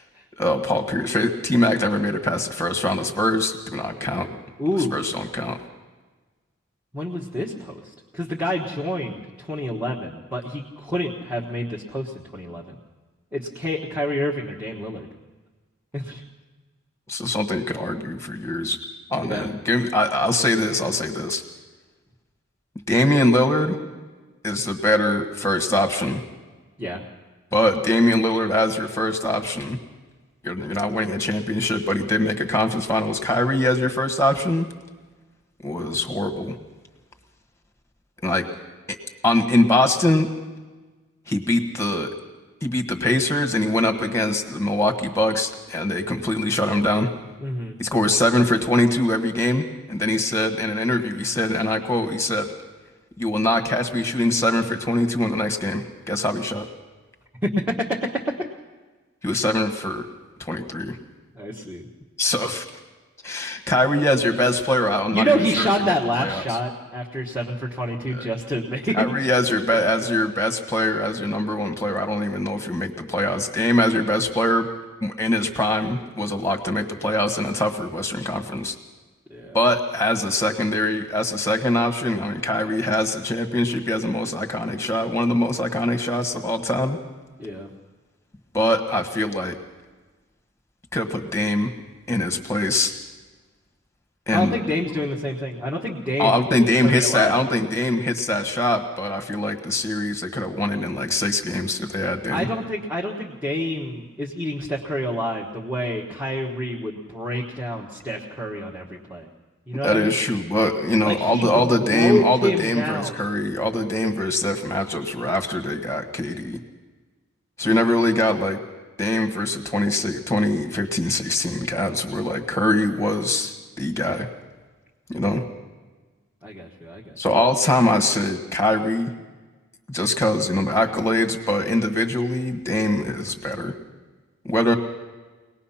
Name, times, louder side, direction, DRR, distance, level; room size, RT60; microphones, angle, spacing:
voice 1, 0.4-4.3 4.9-5.6 17.1-18.8 19.1-21.4 22.9-23.8 24.4-26.2 27.5-29.8 30.4-34.7 35.6-36.5 38.2-38.4 39.2-40.3 41.3-42.1 42.6-47.1 47.8-52.5 53.2-56.7 59.2-60.0 60.4-61.0 62.2-62.6 63.2-66.6 68.9-74.7 75.0-78.7 79.5-87.0 88.5-89.5 90.9-91.7 92.1-92.9 94.3-94.6 96.2-102.5 109.8-116.6 117.6-118.6 119.0-124.3 125.1-125.4 127.2-129.1 129.9-133.7 134.4-134.8, left 1 dB, 15° left, 5 dB, 1.5 m, -22 dB
voice 2, 3.8-4.3 4.6-5.0 6.9-12.8 13.3-15.1 15.9-16.2 19.2-19.5 26.8-27.0 47.4-47.8 57.4-58.4 61.3-61.9 65.1-69.1 70.0-70.2 79.3-79.6 87.4-87.7 94.3-97.4 102.3-109.3 109.7-110.1 111.0-113.2 117.6-117.9 126.4-127.0, equal, 5° right, -4 dB, 1.4 m, -27 dB
23.5 x 19.0 x 5.8 m, 1.3 s
head